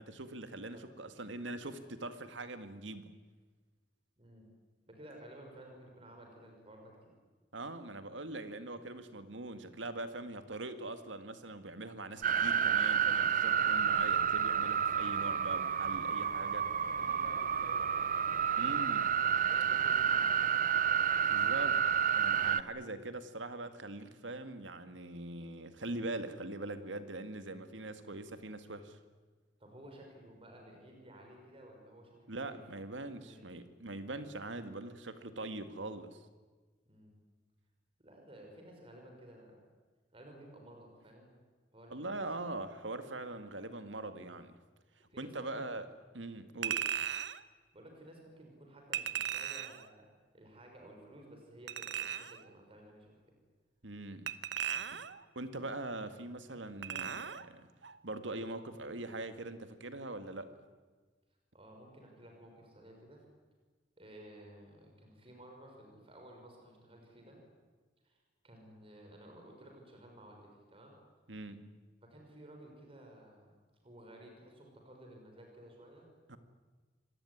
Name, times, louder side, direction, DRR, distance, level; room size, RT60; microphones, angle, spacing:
voice 1, 0.0-3.2 7.5-16.6 18.6-19.1 21.2-21.8 22.1-29.0 32.3-36.2 41.9-44.6 45.2-45.9 46.1-46.9 53.8-54.4 55.4-57.7 58.0-60.5 71.3-71.8 76.3-76.4, right 2 dB, 90° right, 9 dB, 2.0 m, -42 dB
voice 2, 4.2-4.5 4.9-7.1 16.4-18.5 19.5-20.9 29.6-32.6 33.0-33.5 36.9-37.1 38.0-39.6 40.1-41.3 41.7-42.2 43.0-43.1 45.1-45.8 46.5-46.6 47.7-50.1 50.3-53.2 54.7-55.0 61.5-63.2 64.0-67.4 68.0-68.2 68.4-70.9 72.0-73.5 73.8-76.1, right 1 dB, 30° right, 1 dB, 6.0 m, -55 dB
sound 1, 12.2-22.6, right 7 dB, 45° right, 0.7 m, -30 dB
Chink clink, 46.6-47.4 48.9-49.9 51.7-52.4 54.3-55.2 56.8-57.5 57.8-58.0, right 8 dB, 70° right, 0.9 m, -37 dB
26.0 x 19.0 x 10.0 m, 1.4 s
head